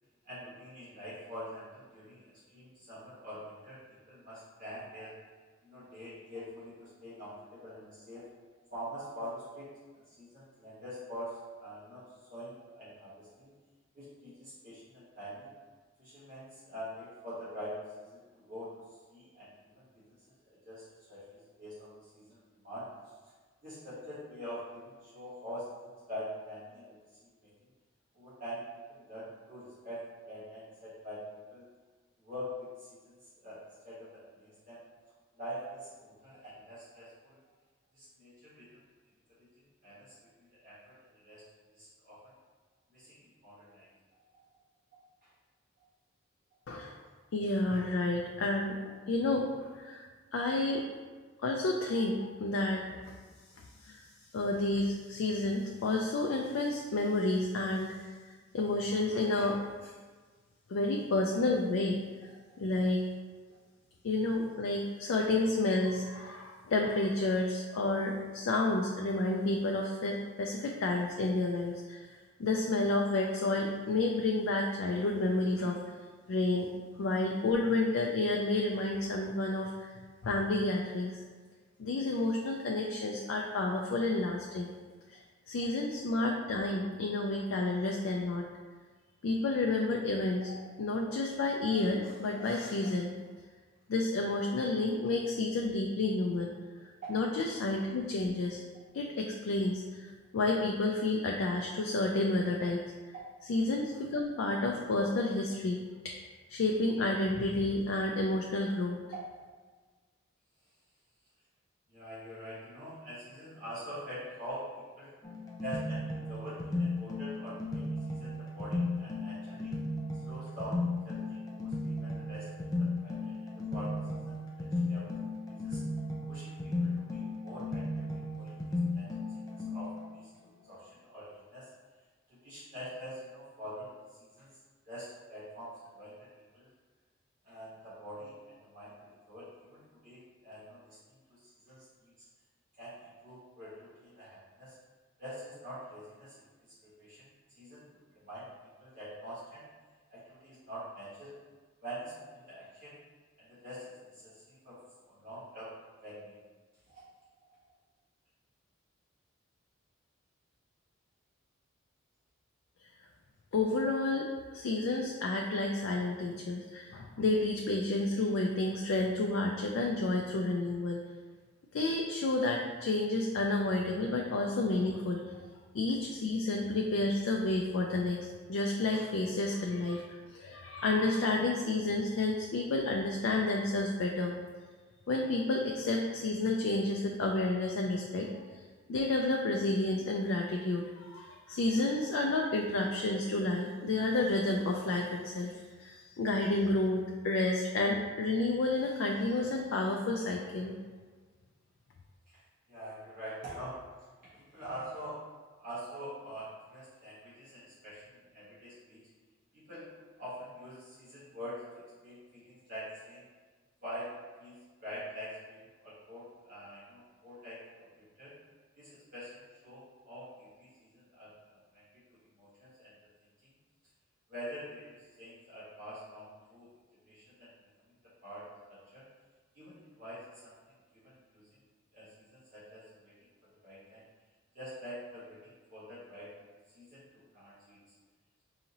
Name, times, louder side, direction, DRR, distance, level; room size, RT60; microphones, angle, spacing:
voice 1, 0.2-5.1 5.6-8.2 8.7-12.0 12.3-13.5 13.9-15.5 16.0-17.8 18.1-18.8 19.1-19.9 20.5-22.9 23.6-26.9 27.4-27.5 28.1-28.6 28.9-31.2 31.5-31.6 32.2-34.8 35.3-37.3 37.9-38.7 39.3-41.4 41.7-42.3 42.9-43.9 45.2-45.3 111.9-115.3 115.6-119.7 120.2-122.5 122.8-125.1 125.5-125.8 126.3-129.1 129.5-131.7 132.3-133.9 134.2-134.6 134.8-136.7 137.4-142.1 142.8-144.8 145.2-147.3 147.6-147.9 148.1-148.5 148.8-149.6 150.1-151.3 151.8-153.0 153.4-154.8 155.0-155.7 156.0-156.3 156.9-157.0 202.3-203.8 204.3-205.2 205.6-209.0 209.6-209.9 210.2-213.2 213.8-214.1 214.4-214.5 214.8-218.3 218.7-222.0 222.4-222.9 224.3-226.7 227.0-227.5 228.2-229.0 229.5-230.5 230.9-231.4 231.9-233.1 233.6-234.0 234.5-236.3 236.7-237.0 237.3-237.8, equal, 45° right, -11 dB, 1.4 m, -45 dB
voice 2, 47.3-50.1 50.3-50.8 51.4-53.2 53.8-54.1 54.3-58.1 58.5-59.9 60.7-62.3 62.6-63.0 64.0-72.1 72.4-75.8 76.3-76.7 77.0-79.9 80.2-81.2 81.8-84.7 85.1-85.2 85.5-88.5 89.2-93.1 93.9-96.5 96.8-98.6 98.9-102.9 103.5-106.2 106.5-109.0 163.5-171.0 171.7-175.2 175.7-178.2 178.5-184.3 185.1-188.6 188.9-200.8, left 2 dB, 90° left, 1 dB, 0.4 m, -30 dB
sound 1, 115.2-130.1, left 2 dB, 20° left, 0.4 m, -35 dB
4.8 x 2.7 x 2.9 m, 1.4 s
head